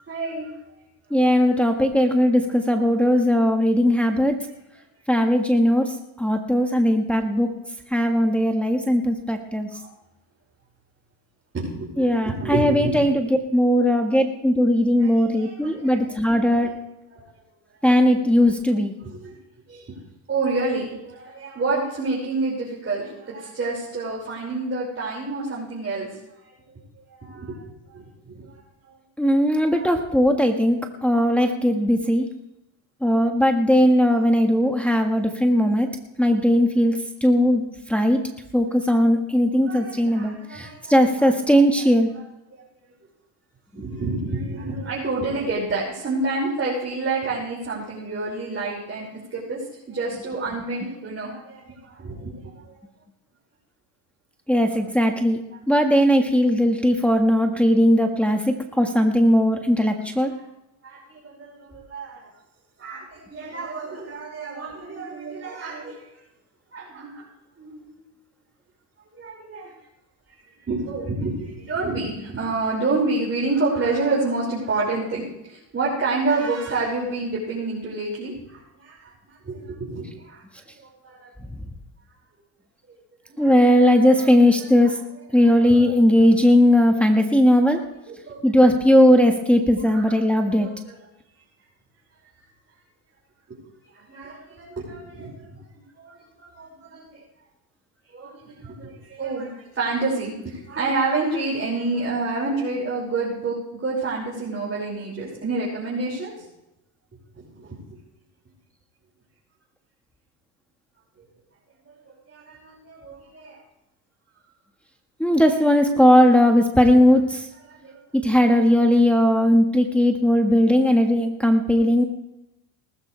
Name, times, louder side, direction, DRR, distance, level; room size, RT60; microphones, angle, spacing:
voice 1, 0.1-0.5 9.7-9.9 11.5-13.0 15.0-16.1 16.5-16.7 17.1-17.2 19.0-19.4 19.7-20.0 20.3-26.1 26.4-28.5 28.9-29.0 29.7-29.9 39.6-41.9 42.5-42.6 43.7-52.8 60.8-62.3 62.8-66.0 66.7-67.2 67.6-68.0 69.1-69.7 70.7-79.1 79.4-80.4 80.8-81.3 83.3-83.7 84.1-85.0 85.3-86.3 87.7-88.4 89.8-91.0 93.5-93.6 93.9-95.6 96.0-97.2 98.1-106.3 107.5-108.0 111.9-112.0 112.3-113.6 116.8-116.9 117.6-118.0 121.7-121.9, right 3 dB, 25° right, -5 dB, 5.6 m, -29 dB
voice 2, 1.1-4.3 5.1-7.5 7.9-9.7 12.0-13.3 13.5-16.7 17.8-18.9 29.2-32.2 33.0-35.9 36.2-37.6 37.9-38.2 38.5-42.1 54.5-55.4 55.7-60.3 83.4-85.0 85.3-87.8 88.4-90.7 115.2-117.4 118.1-122.0, equal, 5° left, 3 dB, 1.6 m, -18 dB
19.5 x 13.5 x 3.4 m, 0.91 s
supercardioid pair, 90°, 45 cm